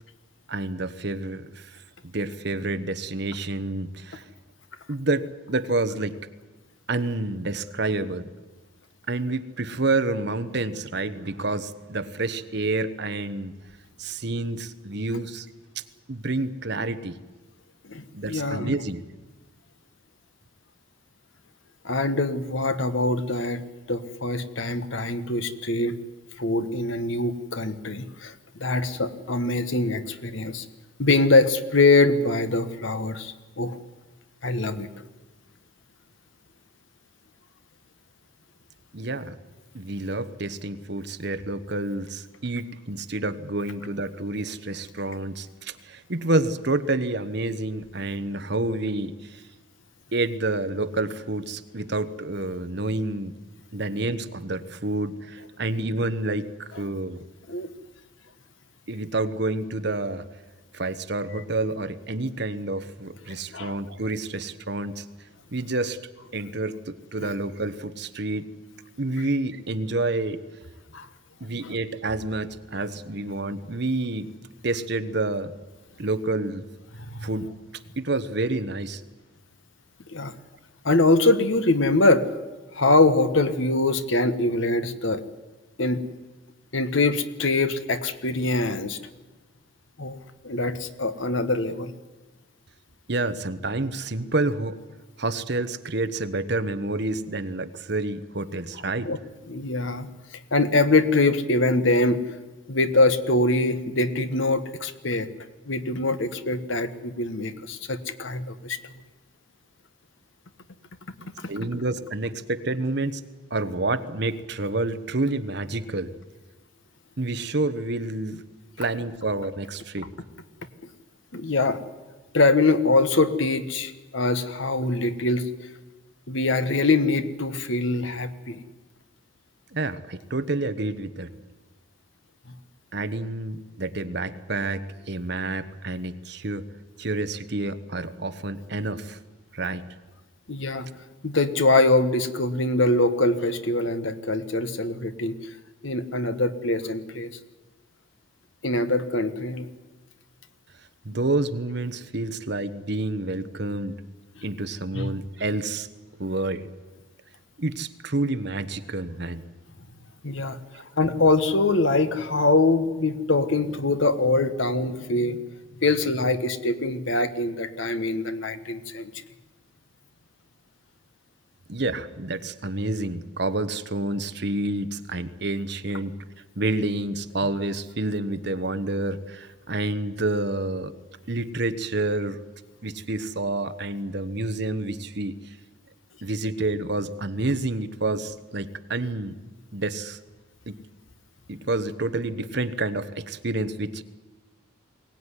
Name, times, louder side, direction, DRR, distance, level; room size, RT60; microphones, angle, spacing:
voice 1, 0.5-4.2 4.9-6.1 6.9-8.3 9.1-13.5 14.0-15.5 15.7-15.8 16.1-17.2 18.1-19.0 38.9-39.4 39.7-49.4 50.1-53.3 53.7-57.2 58.9-60.2 60.7-65.0 65.5-66.0 66.3-68.5 69.0-70.4 71.4-74.3 74.6-75.5 76.0-76.6 77.2-77.5 78.0-79.0 93.1-94.8 95.2-99.1 111.5-113.2 113.5-116.1 117.2-118.4 118.8-120.1 129.7-131.3 132.9-136.6 137.0-139.2 139.5-139.8 151.0-153.9 154.4-155.9 156.2-156.7 157.6-159.4 160.7-160.8 171.7-176.1 176.6-180.9 181.3-182.4 182.8-185.3 186.2-189.3 189.7-190.2 190.7-190.8 191.5-194.0, right 2 dB, 55° right, 11 dB, 1.1 m, -28 dB
voice 2, 17.9-18.7 21.8-26.0 26.4-28.3 28.6-30.6 31.0-33.8 34.4-34.9 57.5-57.7 63.5-63.8 70.9-71.1 77.1-77.3 80.1-80.3 80.8-82.3 82.7-85.2 85.8-86.0 86.7-89.0 90.0-90.2 90.4-91.9 99.0-99.2 99.5-100.1 100.5-102.2 102.7-105.3 105.7-108.8 121.3-121.8 122.3-125.5 126.3-128.6 140.5-140.9 141.2-145.4 145.8-147.3 148.6-149.7 154.9-155.1 160.2-160.6 161.0-165.4 165.8-169.1, left 2 dB, 70° left, 11 dB, 1.4 m, -23 dB
22.5 x 18.0 x 9.9 m, 1.2 s
head